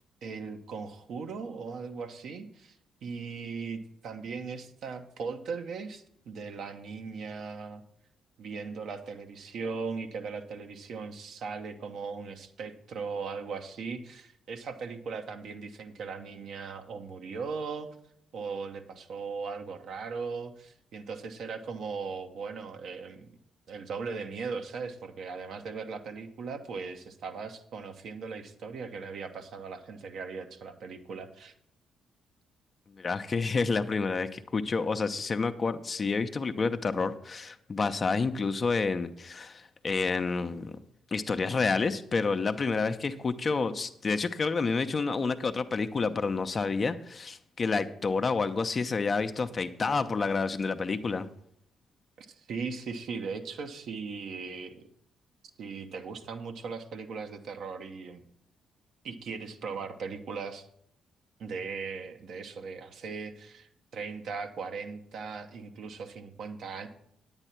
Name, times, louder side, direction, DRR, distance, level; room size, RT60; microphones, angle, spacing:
voice 1, 0.2-7.8 8.4-17.9 18.3-23.3 23.7-31.5 52.2-54.9 55.6-58.2 59.0-60.7 61.4-66.9, right 5 dB, 60° right, 5 dB, 0.9 m, -38 dB
voice 2, 33.0-40.8 41.1-51.3, left 4 dB, 40° left, 9 dB, 0.7 m, -29 dB
9.8 x 8.9 x 4.4 m, 0.71 s
figure-of-eight pair, 40°, 0 cm